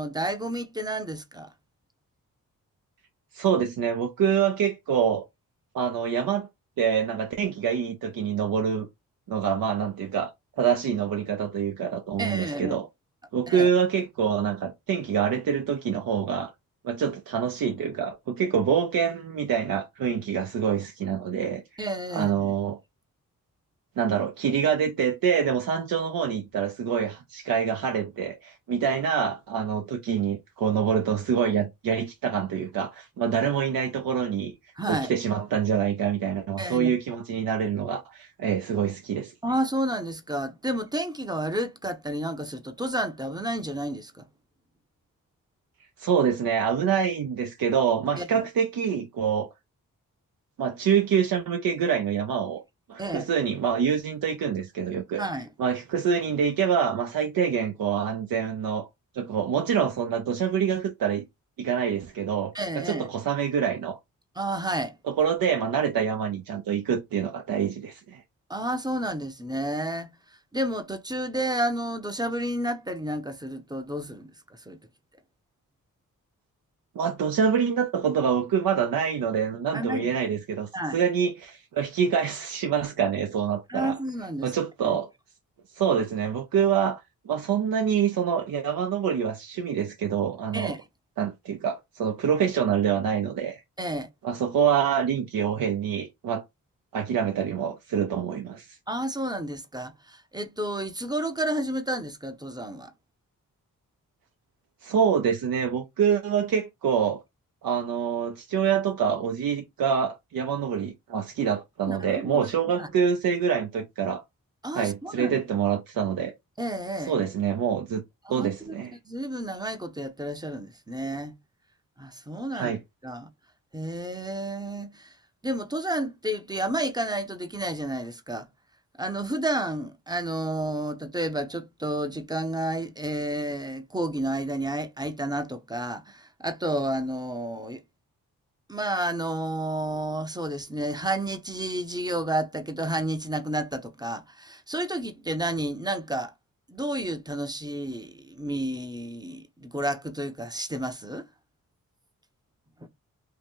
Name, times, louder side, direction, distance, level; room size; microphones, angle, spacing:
voice 1, 0.0-1.5 12.2-12.8 13.5-13.7 21.8-22.6 34.8-35.1 36.6-36.9 39.4-44.3 48.2-48.4 53.0-53.3 55.2-55.5 62.5-63.1 64.4-65.0 68.5-74.8 79.7-80.1 80.7-81.0 83.7-84.5 84.8-85.0 90.5-90.9 93.8-94.1 98.9-102.9 111.4-111.5 111.9-112.9 114.6-115.4 116.6-117.2 118.3-118.7 119.0-121.4 122.0-122.8 123.0-123.3 123.7-125.2 125.4-128.5 129.0-137.8 138.7-146.3 146.7-151.3 152.8-152.9, right 1 dB, 10° right, 0.7 m, -31 dB
voice 2, 3.3-5.2 5.7-6.5 6.8-8.9 9.3-12.9 13.3-16.5 16.8-21.9 22.1-22.8 24.0-34.5 34.9-39.3 46.0-49.5 50.6-52.6 52.9-55.2 55.6-58.9 59.1-61.2 61.6-64.0 65.1-68.2 77.0-84.0 84.4-85.1 85.7-90.8 91.2-93.6 94.2-96.4 96.9-98.8 104.8-107.2 107.6-114.2 114.7-116.3 117.1-118.0 118.3-118.9 122.5-122.8, right 7 dB, 70° right, 0.6 m, -26 dB
2.9 x 2.5 x 3.6 m
cardioid pair, 50°, 36 cm